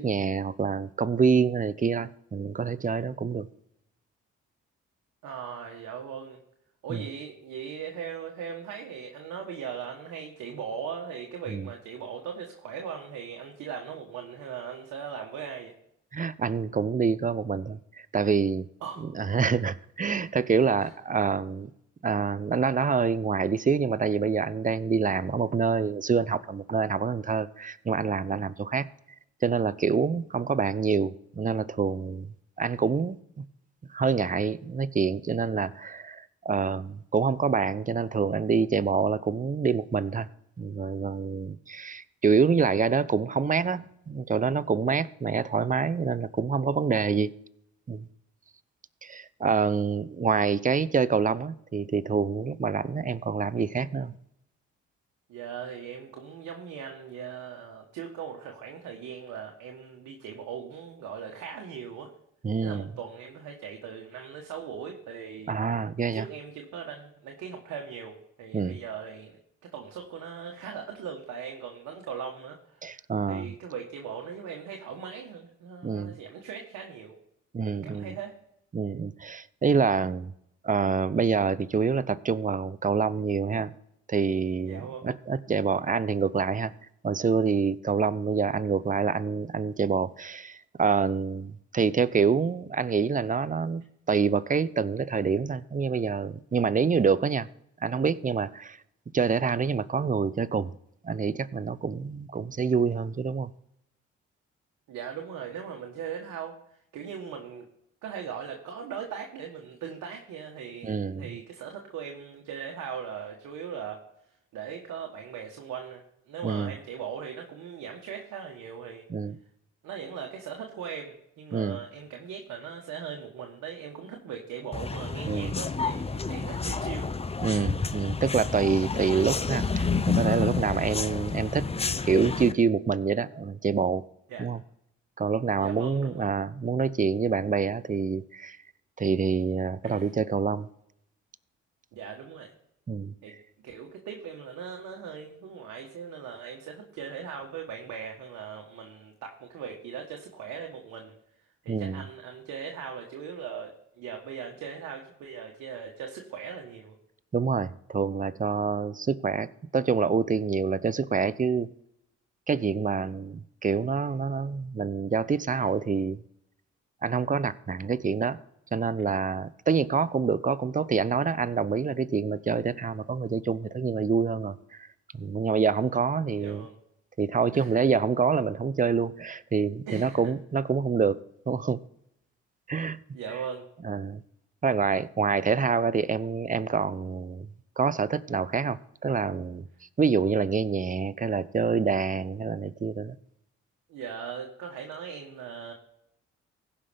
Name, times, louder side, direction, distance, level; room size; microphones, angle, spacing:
voice 1, 0.0-3.5 6.9-7.0 11.5-11.7 16.1-18.7 19.0-21.7 22.0-28.9 29.4-32.3 32.6-33.2 33.9-40.3 40.6-47.3 47.9-48.1 49.0-54.1 62.4-62.9 65.5-66.2 68.5-68.8 72.8-73.5 75.8-76.2 77.5-78.2 78.7-80.3 80.6-83.7 84.1-86.7 87.0-97.5 97.8-98.8 99.1-100.7 101.0-103.5 110.8-111.3 116.4-116.7 119.1-119.4 121.5-121.8 125.3-125.5 127.4-131.7 132.1-134.0 134.4-134.6 135.2-138.6 139.0-140.7 142.9-143.1 151.7-152.0 157.3-161.7 162.5-166.2 167.0-168.4 168.7-174.9 175.1-176.7 177.2-181.2 181.5-181.8 182.7-183.0 183.8-184.2 184.6-187.5 187.8-189.7 190.0-193.2, right 5 dB, 25° right, 0.6 m, -26 dB
voice 2, 5.2-6.4 6.8-15.7 18.8-19.1 20.8-20.9 55.3-62.1 62.6-65.5 66.1-69.4 69.7-72.9 73.3-77.2 77.6-78.4 84.6-85.0 104.9-106.6 106.9-107.7 108.0-114.0 114.5-119.0 119.8-127.1 134.3-134.5 135.6-136.3 139.8-140.0 141.9-142.5 143.2-143.3 143.6-151.1 151.6-156.9 176.4-176.8 177.5-177.8 179.9-180.3 183.1-183.6 193.9-195.7, right 7 dB, 80° right, 1.3 m, -39 dB
sound 1, 124.7-132.5, left 4 dB, 20° left, 0.7 m, -30 dB
16.5 x 5.6 x 3.4 m
supercardioid pair, 50°, 30 cm